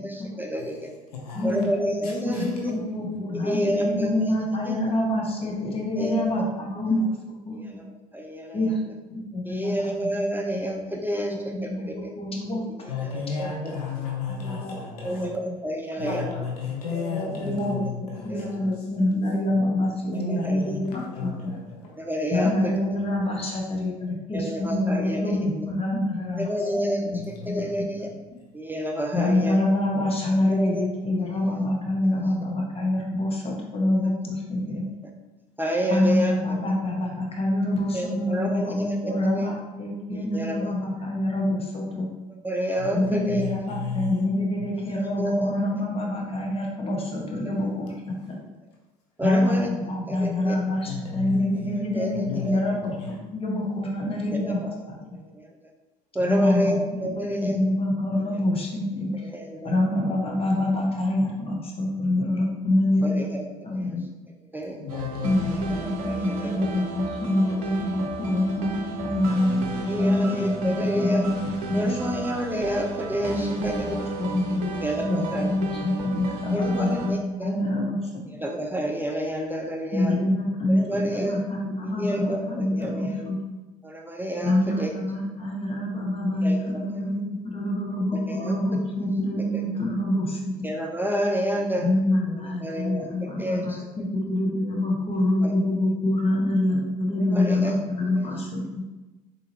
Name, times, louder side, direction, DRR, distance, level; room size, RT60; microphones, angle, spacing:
voice 1, 0.0-0.9 1.4-2.7 3.5-4.3 4.7-4.8 6.0-6.5 7.5-8.7 9.4-12.1 12.8-13.7 15.0-16.5 18.3-18.5 20.3-20.6 21.9-22.7 24.3-25.7 26.4-28.1 28.5-29.6 30.5-30.8 31.4-31.5 34.0-34.1 35.6-36.6 37.9-39.5 40.1-40.7 42.4-43.4 44.9-45.5 49.2-49.7 50.1-50.6 51.3-52.6 54.3-54.7 55.1-55.5 56.1-57.6 59.2-59.7 63.0-63.5 63.7-64.0 64.5-64.8 65.5-66.8 67.5-67.7 69.9-71.3 71.7-74.1 74.8-75.5 76.5-77.5 78.3-80.2 80.7-81.4 81.8-83.2 83.8-84.9 86.4-86.6 88.1-88.6 89.5-89.6 90.6-91.9 92.6-93.1 93.4-93.8 95.4-95.5 97.3-97.8 98.1-98.3, equal, 10° right, 1 dB, 0.4 m, -29 dB
voice 2, 0.6-1.6 2.0-2.5 12.9-15.3 16.0-18.7 20.1-21.9 23.4-23.5 27.1-27.9 42.8-44.2 44.6-44.7 47.6-47.7 48.3-48.4 50.8-53.1 64.8-65.6, left 5 dB, 80° left, -2 dB, 0.8 m, -34 dB
voice 3, 1.3-1.8 2.2-7.8 8.5-10.2 10.5-10.6 11.3-12.9 14.4-14.7 15.1-15.5 15.9-16.3 16.9-17.8 18.2-21.5 22.3-26.5 27.0-27.2 27.5-27.8 28.3-28.4 29.1-34.8 35.9-42.1 42.9-48.4 49.2-55.0 56.2-59.1 59.6-63.3 63.6-64.1 65.2-72.1 73.3-78.2 79.9-83.4 84.4-90.7 91.8-98.8, left 1 dB, 30° left, -1 dB, 1.1 m, -26 dB
sound 1, 64.9-77.1, right 4 dB, 75° right, 0.6 m, -35 dB
3.7 x 2.8 x 2.9 m, 1.1 s
hypercardioid pair, 60°, 20 cm